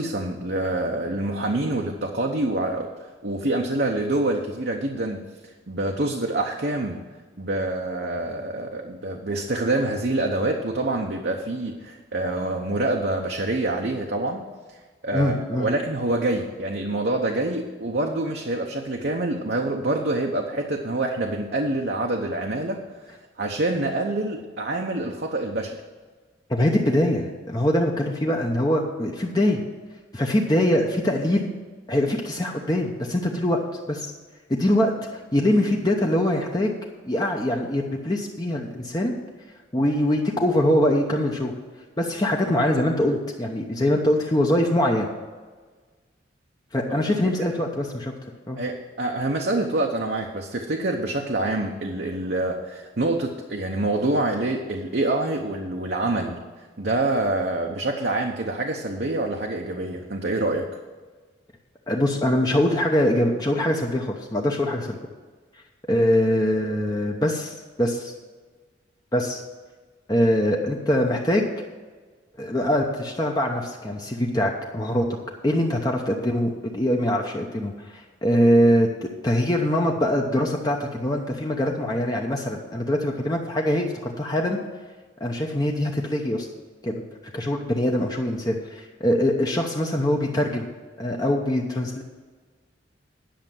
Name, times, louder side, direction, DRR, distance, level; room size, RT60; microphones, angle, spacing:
voice 1, 0.0-2.9 3.2-5.2 5.7-7.0 7.4-14.4 14.7-22.8 23.4-25.8 48.6-56.4 56.8-60.7, right 2 dB, 60° right, 1 dB, 0.9 m, -26 dB
voice 2, 15.1-15.7 26.5-29.6 30.1-31.5 31.9-33.6 33.9-34.1 34.5-34.9 35.3-36.8 37.1-39.1 39.7-41.5 42.0-45.1 46.7-48.1 48.5-48.6 61.9-65.0 65.9-68.1 69.1-69.4 70.1-71.5 72.4-75.1 75.4-84.6 85.2-86.5 86.8-87.0 87.3-90.7 91.0-92.0, left 1 dB, 20° left, 0 dB, 0.8 m, -23 dB
10.5 x 6.6 x 7.5 m, 1.4 s
head